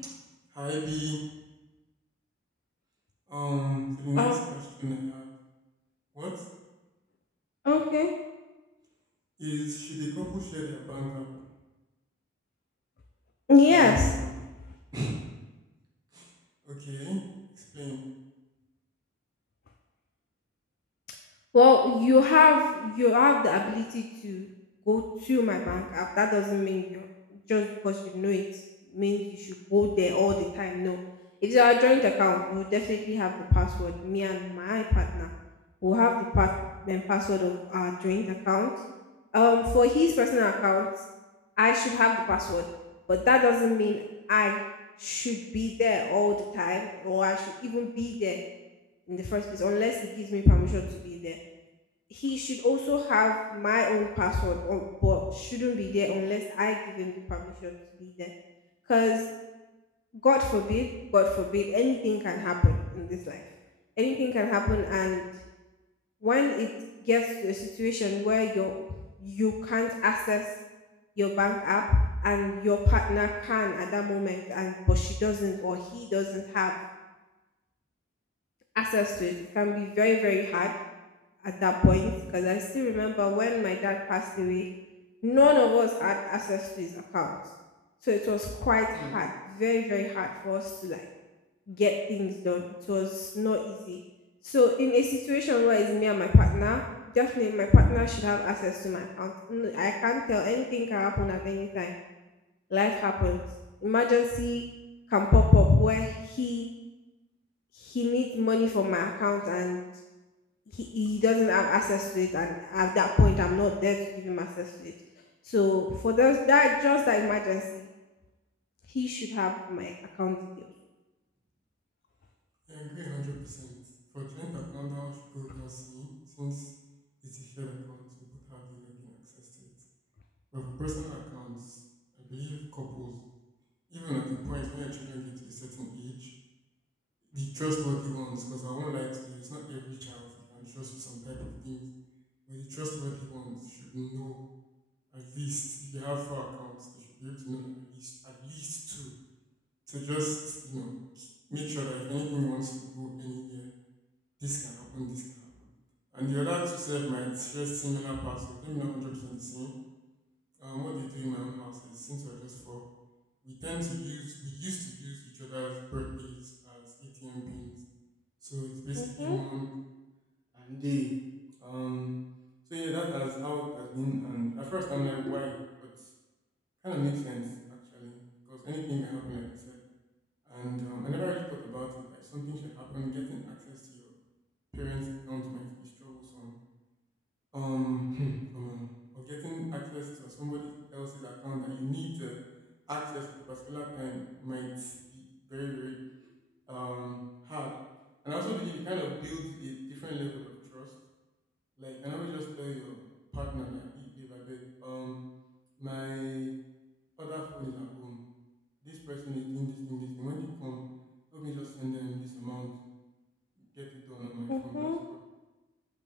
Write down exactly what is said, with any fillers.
Hi B. Um, for the next Oh, question I have, what okay. is should a couple share their bank app? Yes. Okay, explain. Well, you have you have the ability to go to my bank app. That doesn't mean you just because you know it means you should go there all the time. No. If it's our joint account, we'll definitely have the password. Me and my partner will have the pa- the password of our joint account. Um, for his personal account, I should have the password, but that doesn't mean I should be there all the time or I should even be there in the first place unless he gives me permission to be there. He should also have my own password or but shouldn't be there unless I give him the permission to be there. Because God forbid, God forbid, anything can happen in this life. Anything can happen, and when it gets to a situation where you you can't access your bank app and your partner can at that moment, and but she doesn't or he doesn't have access to it, it can be very very hard at that point. Because I still remember when my dad passed away, none of us had access to his account, so it was quite hard, very very hard for us to like get things done. It was not easy. So in a situation where it's me and my partner, definitely my partner should have access to my account. N- I can't tell, anything can happen at any time. Life happens. Emergency can pop up where he he needs money from my account and he, he doesn't have access to it, and at that point I'm not there to give him access to it. So for those that just that emergency, he should have my account details. I agree one hundred percent. For joint account, that one should go without saying since it's a shared account, we both have the login access to it. But for personal accounts, I believe couples, even at the point when your children get to a certain age, the trustworthy ones, because I won't lie to you, it's not every child you can trust with some type of things, but the trustworthy ones should know at least if you have four accounts, they should be able to know like at least at least two. To just, you know, make sure that if anything wants to go anywhere, this can happen, this can happen. And the other two self might share similar passwords, maybe not one hundred percent the same. Um, what they do in my own house is since we're just four, we tend to use, we used to use each other's birthdays as A T M pins. So it's basically Mm-hmm. month and day. Um, so yeah, that has how it has been. And at first I'm like, why? But kind of makes sense actually, because anything can happen, like I said. And um, I never really thought about it. Like something should happen, getting access to your parents' account might be troublesome. Um, come on, or getting access to somebody else's account that you need to access at a particular time might be very, very um hard. And I also believe it kind of builds a different level of trust. Like, you can always just tell your partner, like, "Hey, babe, I beg, um, my other phone is at home. This person is doing this thing, this thing. When they come, help me just send them this amount, get it done on my phone." That's Mm-hmm. good.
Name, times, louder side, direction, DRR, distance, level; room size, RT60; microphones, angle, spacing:
voice 1, 0.5-1.3 3.3-5.3 6.1-6.4 9.4-11.4 13.7-14.4 14.9-15.2 16.1-16.3 16.6-17.2 17.6-18.0 88.9-89.1 122.7-123.8 124.1-126.1 126.4-126.7 127.3-129.7 130.5-131.8 132.2-133.1 133.9-136.3 137.3-141.8 142.5-144.4 145.1-149.1 149.9-150.9 151.1-153.7 154.4-155.5 156.1-159.7 160.6-162.8 163.4-167.7 168.5-169.7 170.5-171.1 171.6-172.1 172.7-176.1 176.8-177.5 177.9-178.2 178.5-179.8 180.5-184.1 184.7-186.5 187.5-188.9 189.1-192.3 192.9-195.2 195.5-195.9 196.7-197.7 198.2-200.9 201.8-203.0 203.3-205.1 205.8-206.5 207.2-208.2 208.8-210.8 211.3-212.7 213.7-215.1, equal, 20° right, -4 dB, 1.6 m, -37 dB
voice 2, 7.6-8.1 13.5-14.1 21.5-24.5 24.9-27.1 27.5-28.6 28.9-31.0 31.4-35.3 35.8-36.5 36.8-38.7 39.3-40.9 41.6-42.6 43.1-44.0 44.3-44.6 45.0-48.4 49.1-51.4 52.1-57.7 58.0-58.3 58.9-59.2 60.2-60.9 61.1-63.4 64.0-65.2 66.2-66.7 67.0-68.8 69.2-70.5 71.2-71.8 72.2-76.7 78.8-80.7 81.4-84.6 85.2-87.3 88.0-91.1 91.7-94.0 94.4-96.8 97.2-101.9 102.7-103.4 103.8-104.6 105.1-106.7 107.7-109.8 110.7-114.9 115.4-117.9 118.9-119.9 120.2-120.7 169.0-169.4 214.5-215.0, left 4 dB, 50° left, 5 dB, 0.4 m, -25 dB
8.3 x 5.4 x 3.5 m, 1.1 s
head